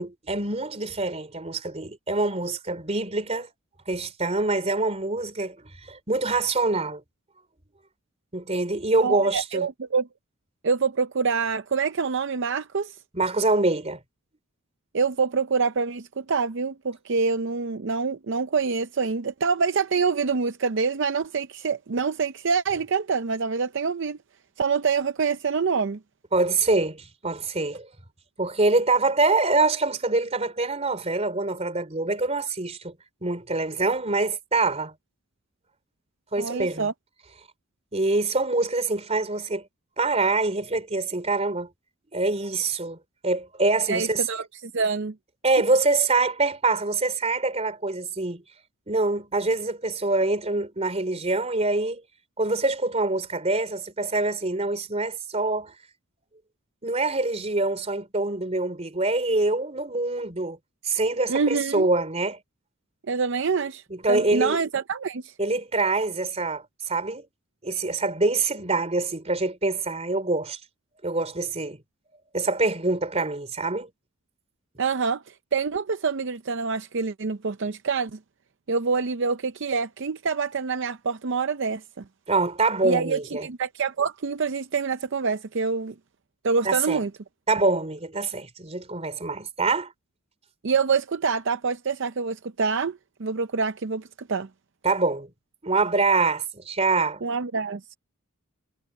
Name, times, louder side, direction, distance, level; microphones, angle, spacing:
voice 1, 0.0-3.5 3.9-7.0 8.3-9.7 13.1-14.0 26.3-27.9 28.4-32.9 33.2-34.9 36.3-36.9 37.9-39.6 40.0-41.7 42.1-43.0 43.2-44.2 45.4-48.4 48.9-52.0 52.4-55.7 56.8-60.6 60.8-62.4 63.9-64.6 65.4-67.2 67.6-70.6 71.0-71.8 72.3-73.9 82.3-83.5 86.7-87.0 87.5-89.9 94.8-95.3 95.6-97.2, right 3 dB, 30° right, 3.6 m, -25 dB
voice 2, 9.0-10.1 10.6-13.0 14.9-24.2 24.6-26.0 36.4-36.9 43.9-45.1 61.3-61.9 63.1-63.8 64.1-65.3 74.8-78.2 78.7-82.0 82.8-85.9 86.4-87.1 90.6-94.5 97.2-97.8, right 5 dB, 60° right, 0.6 m, -26 dB
head